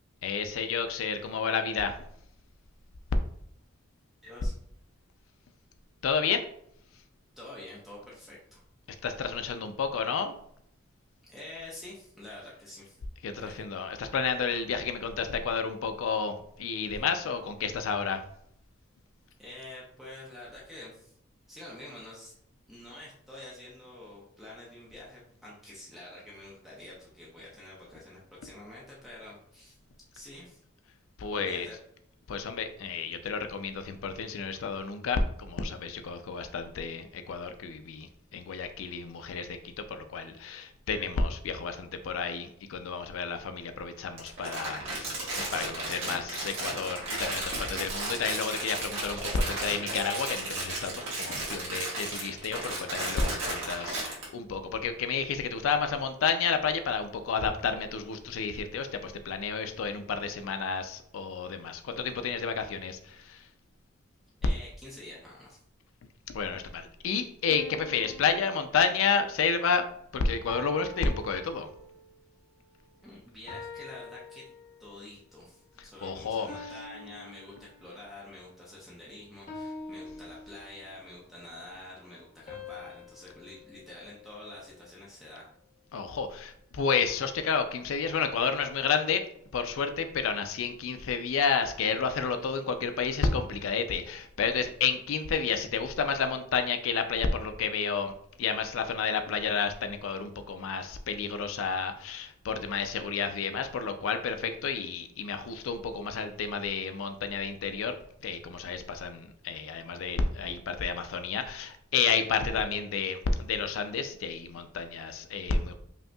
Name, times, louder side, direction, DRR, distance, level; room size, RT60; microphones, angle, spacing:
voice 1, 0.2-1.9 6.0-6.4 9.0-10.3 13.2-18.2 31.2-31.7 32.3-63.5 66.3-69.8 70.1-71.7 76.0-76.7 85.9-89.2 89.5-98.1 98.4-108.0 108.2-115.8, left 5 dB, 80° left, 8 dB, 0.4 m, -31 dB
voice 2, 4.2-4.5 7.4-8.6 11.3-13.0 13.4-13.5 19.4-21.1 21.5-22.3 22.7-29.8 30.1-30.6 31.3-31.8 64.4-65.6 73.0-74.4 74.8-85.5, left 1 dB, ahead, -5 dB, 0.7 m, -47 dB
Crumpling crinkling, 44.2-54.2, right 2 dB, 70° right, 1.4 m, -34 dB
sound 1, 67.5-69.4 70.5-72.1 73.5-75.0 76.5-78.1 79.5-81.1 82.5-84.8, left 2 dB, 35° left, 0.9 m, -45 dB
5.0 x 2.7 x 2.3 m, 0.71 s
head